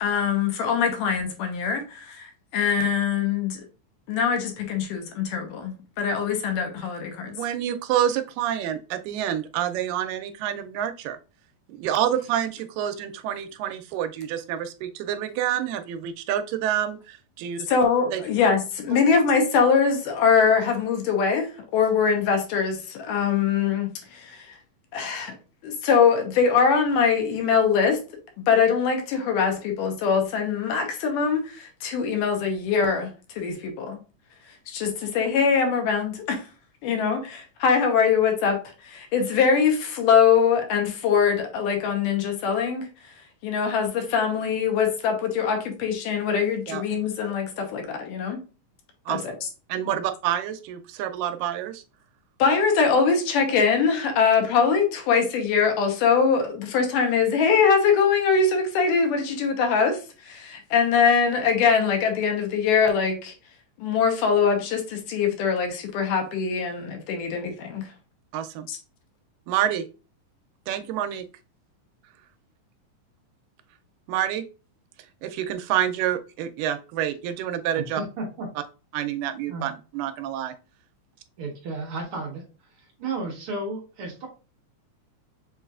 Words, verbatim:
um, for all my clients one year. And now I just pick and choose. I'm terrible, but I always send out holiday cards. When you close a client at the end, are they on any kind of nurture? You, all the clients you closed in twenty twenty-four, do you just never speak to them again? Have you reached out to them? Do you? So they, yes, many of my sellers are have moved away or were investors. Um, so they are on my email list, but I don't like to harass people. So I'll send maximum two emails a year to these people. It's just to say, hey, I'm around, you know, hi, how are you? What's up? It's very flow and forward, like on Ninja Selling, you know, how's the family? What's up with your occupation? What are your yeah. dreams? And like stuff like that, you know? Awesome. And what about buyers? Do you serve a lot of buyers? Buyers, I always check in, uh, probably twice a year also. The first time is, hey, how's it going? Are you so excited? What did you do with the house? And then again, like at the end of the year, like more follow-ups just to see if they're like super happy and if they need anything. Awesome. Marty. Thank you, Monique. Marty, if you can find your, yeah, great. You're doing a better job of finding that mute button. I'm not going to lie. It's, uh, I found it. No, so as far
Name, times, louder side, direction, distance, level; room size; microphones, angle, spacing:
voice 1, 0.0-3.6 4.1-7.4 17.7-24.6 24.9-25.3 25.6-28.0 28.4-34.0 34.7-36.4 36.8-42.9 43.4-48.4 49.1-49.3 49.9-50.0 52.4-63.3 63.8-67.8 68.7-68.8, left 6 dB, 80° left, 2.4 m, -23 dB
voice 2, 7.3-11.2 11.7-17.7 18.1-18.2 46.7-46.8 49.1-49.2 49.7-51.8 68.3-68.7 69.5-69.8 70.7-71.3 74.1-74.4 75.2-78.0 78.9-80.5, right 10 dB, 85° right, 2.2 m, -28 dB
voice 3, 77.7-78.5 79.5-79.7 81.4-82.4 82.8-84.3, right 3 dB, 60° right, 1.5 m, -33 dB
7.1 x 3.1 x 2.4 m
omnidirectional pair, 3.8 m